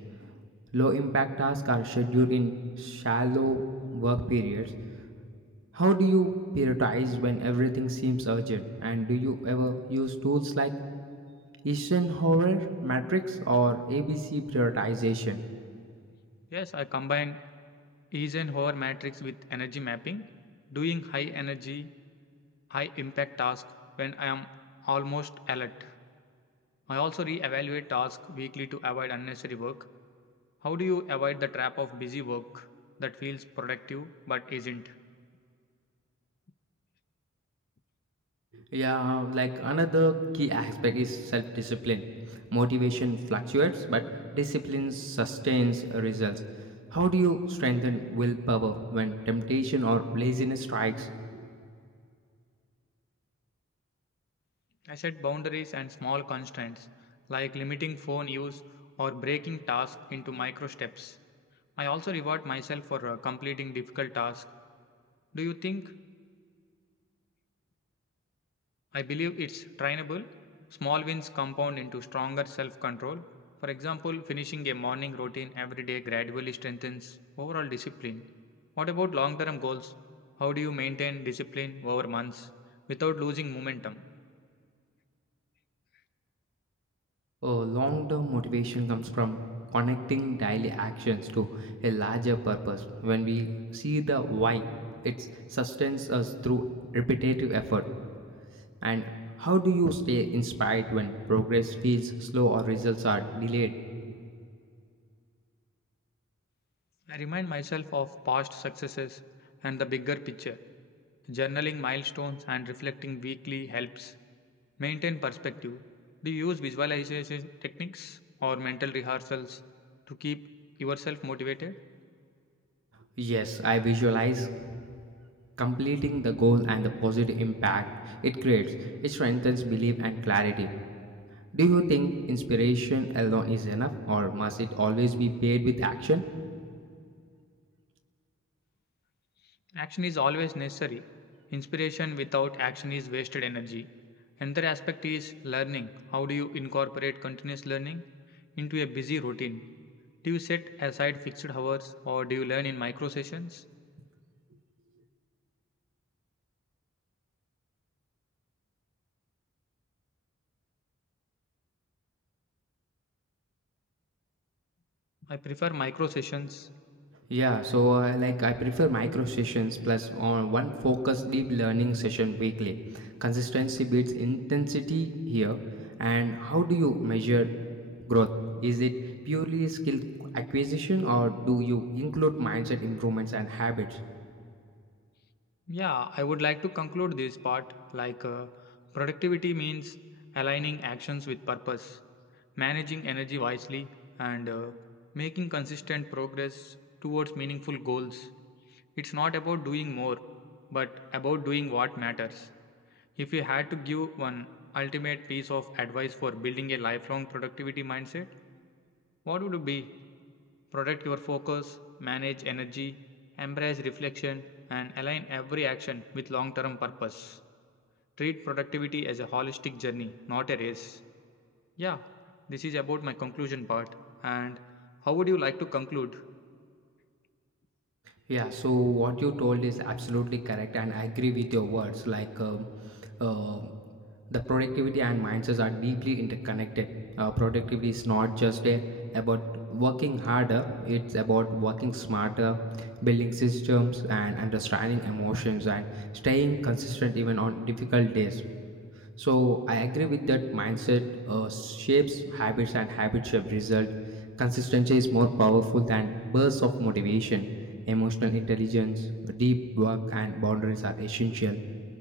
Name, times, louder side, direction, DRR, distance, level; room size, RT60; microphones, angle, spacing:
voice 1, 0.7-3.6 3.9-4.7 5.7-10.7 11.6-15.6 38.5-42.0 42.5-44.0 44.3-46.4 46.9-51.5 87.4-89.4 89.7-94.6 95.0-95.1 95.5-96.6 96.9-97.8 98.8-99.0 99.4-104.2 123.2-124.5 125.6-130.7 131.5-136.2 167.3-175.6 176.0-177.5 178.1-178.3 178.6-178.9 179.3-180.0 180.3-183.9 228.3-232.6 233.2-233.7 234.3-236.9 237.2-238.8 239.1-239.4 239.7-248.4 249.2-253.9 254.4-257.5 257.9-261.6, right 2 dB, 70° right, 7 dB, 1.4 m, -27 dB
voice 2, 16.5-17.4 18.1-20.3 20.7-21.9 22.7-23.6 24.0-24.5 24.8-25.9 26.9-29.8 30.6-32.7 33.0-34.9 54.9-56.8 57.3-58.6 59.0-61.1 61.8-64.4 65.3-65.9 68.9-70.3 70.8-73.2 73.6-78.2 78.8-79.9 80.4-82.5 82.9-84.0 107.1-109.2 109.6-110.6 111.3-114.1 114.8-115.8 116.2-119.6 120.1-120.4 120.8-121.7 139.7-141.0 141.5-143.9 144.4-148.0 148.6-149.6 150.2-153.6 165.3-166.7 185.7-187.7 187.9-188.5 188.9-189.9 190.3-192.0 192.6-193.9 194.2-194.7 195.1-196.7 197.0-198.3 199.0-200.2 200.7-202.5 203.2-204.5 204.7-208.3 209.3-209.9 210.7-213.0 213.4-214.4 214.7-217.4 218.2-221.0 221.8-222.0 222.5-223.9 224.2-224.6 225.0-226.2, left 5 dB, 50° left, 15 dB, 0.6 m, -32 dB
29.0 x 21.0 x 6.1 m, 2.2 s
head